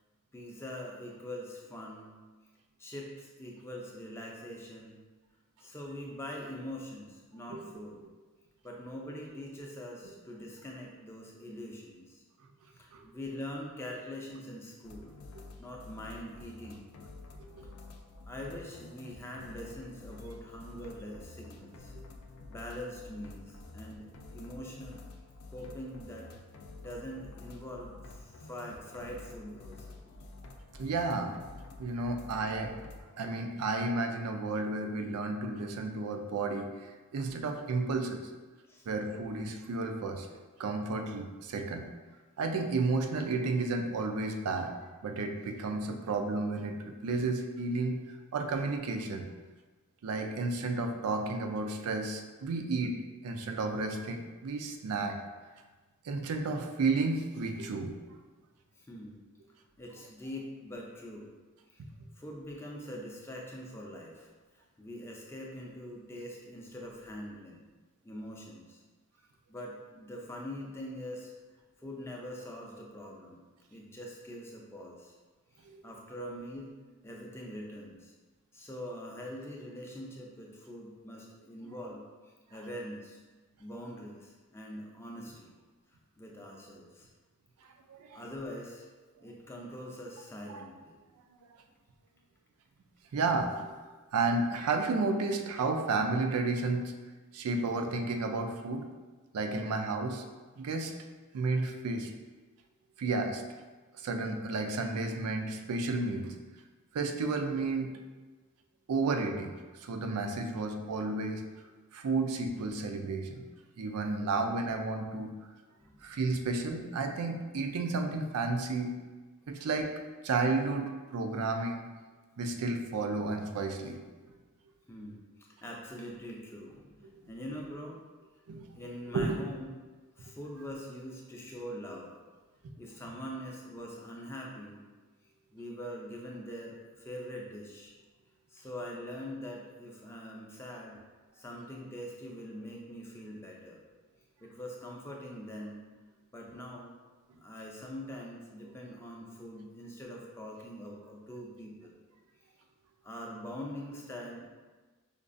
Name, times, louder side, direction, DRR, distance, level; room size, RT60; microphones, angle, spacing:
voice 1, 0.3-2.1 2.8-5.0 5.6-8.0 8.6-12.2 12.7-15.1 15.6-16.9 18.3-21.9 22.5-25.0 25.5-26.3 26.8-30.2 32.0-32.1 38.7-38.9 58.8-59.2 59.8-61.3 61.7-61.8 62.2-67.7 68.0-68.8 69.5-71.3 71.8-73.4 73.7-75.1 75.8-76.7 77.0-78.1 78.5-83.2 83.6-85.5 86.2-87.1 88.1-88.9 89.2-91.0 115.8-116.0 124.9-128.0 128.7-129.7 130.2-132.1 132.8-134.8 135.5-137.9 138.5-141.0 141.3-143.8 144.4-145.9 146.3-146.9 147.4-151.9 153.0-154.5, equal, 10° left, -2 dB, 0.4 m, -43 dB
voice 2, 7.5-8.1 12.9-13.1 17.3-17.6 22.0-22.1 30.8-31.4 31.8-32.8 33.1-38.3 38.9-40.3 40.6-41.9 42.4-49.3 50.0-53.0 53.2-55.2 56.0-58.0 75.6-75.8 87.9-88.2 90.5-90.7 93.1-93.8 94.1-96.9 97.3-98.9 99.3-100.2 100.6-100.9 101.3-102.1 103.0-103.4 103.9-106.3 106.9-107.9 108.9-111.5 111.9-113.4 113.8-115.4 116.0-118.9 119.5-119.9 120.2-121.9 122.4-124.0 128.5-128.8 129.1-129.4, right 3 dB, 85° right, 5 dB, 0.4 m, -32 dB
sound 1, 14.8-33.0, left 2 dB, 80° left, 0.4 m, -49 dB
5.1 x 2.3 x 2.5 m, 1.3 s
head